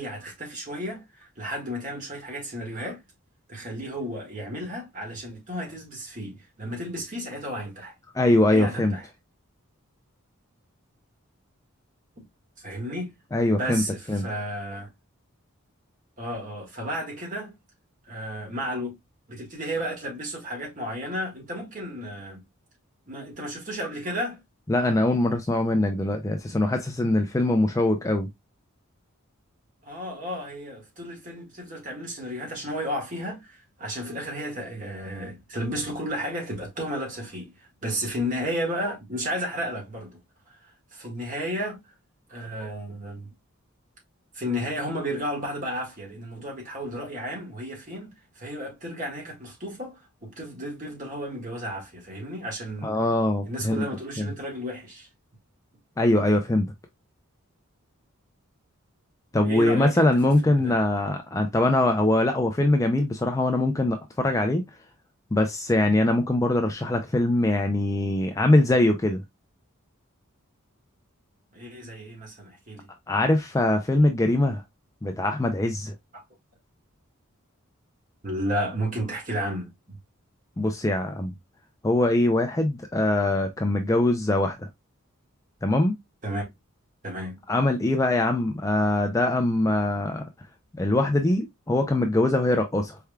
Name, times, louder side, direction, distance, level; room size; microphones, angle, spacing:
voice 1, 0.0-3.0 3.5-7.9 8.5-9.0 12.6-13.2 13.5-14.9 16.2-17.6 18.0-19.0 19.3-22.4 23.1-24.4 29.8-40.2 40.5-41.8 42.3-43.3 44.3-53.0 53.4-55.1 59.4-60.1 60.4-60.7 71.5-72.9 76.1-76.2 78.2-79.7 86.2-86.5 87.0-87.4, equal, 35° right, 1.6 m, -33 dB
voice 2, 8.1-8.9 13.3-13.8 14.1-14.3 24.7-28.3 52.8-53.9 54.2-54.3 56.0-56.7 59.3-64.6 65.3-69.2 73.1-74.6 75.0-75.9 80.6-81.3 81.8-84.7 85.6-86.0 87.5-90.2 90.8-93.0, left 1 dB, 15° left, 0.4 m, -22 dB
4.5 x 3.5 x 2.2 m
head